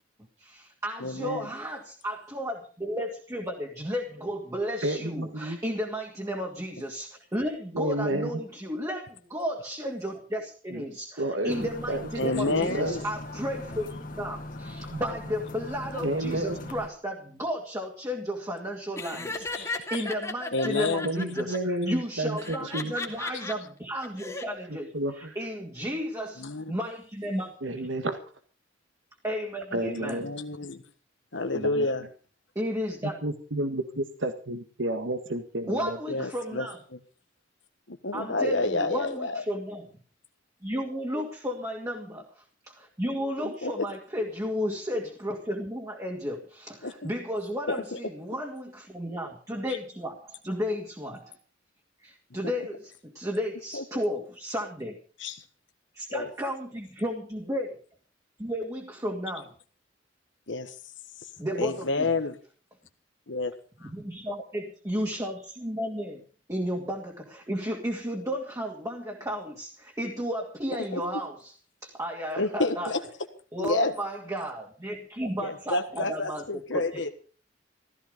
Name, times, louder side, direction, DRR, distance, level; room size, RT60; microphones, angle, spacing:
voice 1, 0.4-27.9 29.2-30.3 32.6-33.2 35.7-36.8 38.1-39.9 40.6-51.4 52.0-55.0 55.9-57.8 58.4-59.5 61.4-62.1 63.8-66.2 66.5-71.5 71.8-72.9 73.5-76.4 76.7-77.0, equal, 15° right, 0 dB, 2.3 m, -33 dB
voice 2, 1.0-1.5 12.2-13.0 19.6-20.0 20.5-21.1 26.4-26.6 29.8-30.8 31.3-32.1 36.1-36.7 37.9-39.4 43.6-43.9 46.8-46.9 47.7-48.0 53.7-53.8 55.2-55.4 56.1-56.3 60.5-60.8 61.6-62.4 63.3-63.5 63.8-63.9 70.9-71.0 72.4-73.0 73.6-73.9 75.4-77.1, left 2 dB, 70° left, 7 dB, 1.5 m, -29 dB
voice 3, 4.8-5.6 7.7-8.4 10.7-10.8 11.2-12.9 16.0-16.6 21.0-22.9 24.7-25.4 27.6-28.2 29.7-30.3 31.5-31.9 33.0-36.0, right 1 dB, 75° right, 8 dB, 1.8 m, -31 dB
sound 1, 11.5-16.9, left 2 dB, 45° left, 1.7 m, -40 dB
Laughter, 19.0-21.6 22.4-23.5 24.0-24.5, left 3 dB, 15° left, 2.5 m, -35 dB
16.0 x 14.0 x 5.2 m, 0.39 s
head